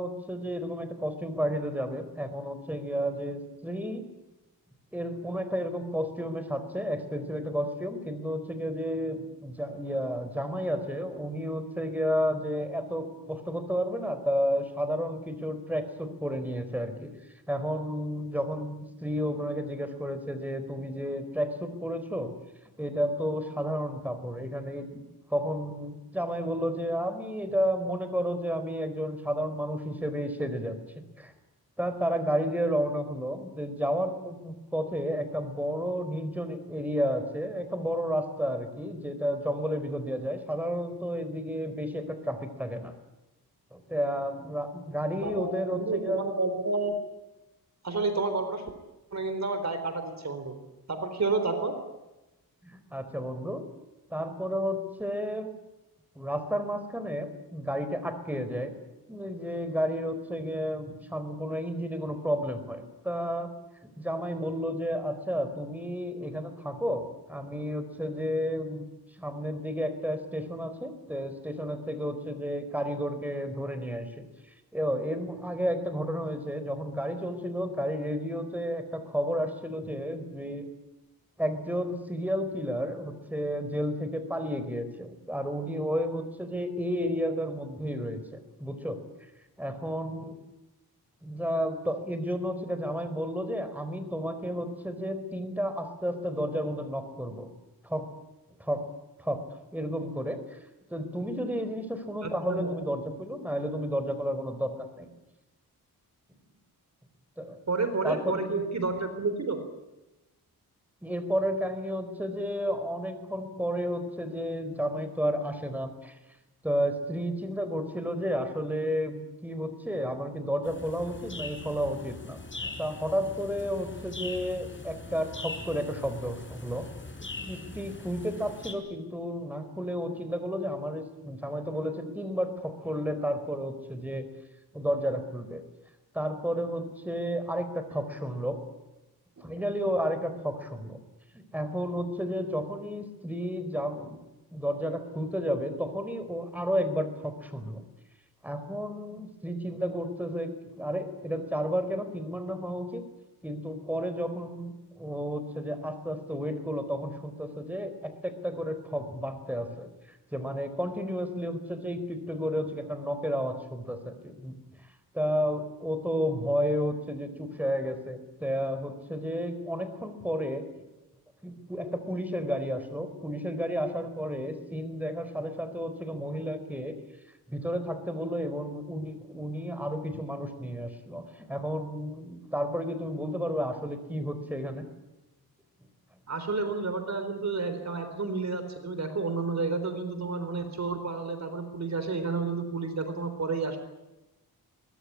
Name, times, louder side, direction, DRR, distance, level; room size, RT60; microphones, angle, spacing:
voice 1, 0.0-4.0 4.9-17.1 17.5-22.3 22.8-25.0 25.3-31.3 31.8-42.9 43.7-46.3 52.6-53.6 54.1-55.6 56.2-58.8 59.1-63.5 63.8-68.8 69.2-74.3 74.7-80.7 81.4-89.0 89.6-90.4 91.2-97.5 97.8-98.1 98.6-98.8 99.2-99.5 99.7-100.6 100.9-105.1 107.4-107.6 108.0-108.6 111.0-116.2 116.6-126.9 127.2-134.3 134.7-135.6 136.1-138.6 139.4-141.0 141.5-144.2 144.5-147.8 148.4-153.0 153.4-159.9 160.3-164.6 165.1-170.7 171.4-177.0 177.5-184.9, equal, 5° right, 9 dB, 4.4 m, -32 dB
voice 2, 45.2-46.9 47.8-48.7 49.1-50.6 50.9-51.8 87.0-87.1 102.2-102.8 107.7-109.6 186.3-193.8, right 3 dB, 45° right, 9 dB, 3.9 m, -30 dB
sound 1, 120.6-128.7, left 3 dB, 30° left, 6.0 m, -41 dB
23.5 x 21.5 x 10.0 m, 1.0 s
wide cardioid pair, 100°, 38 cm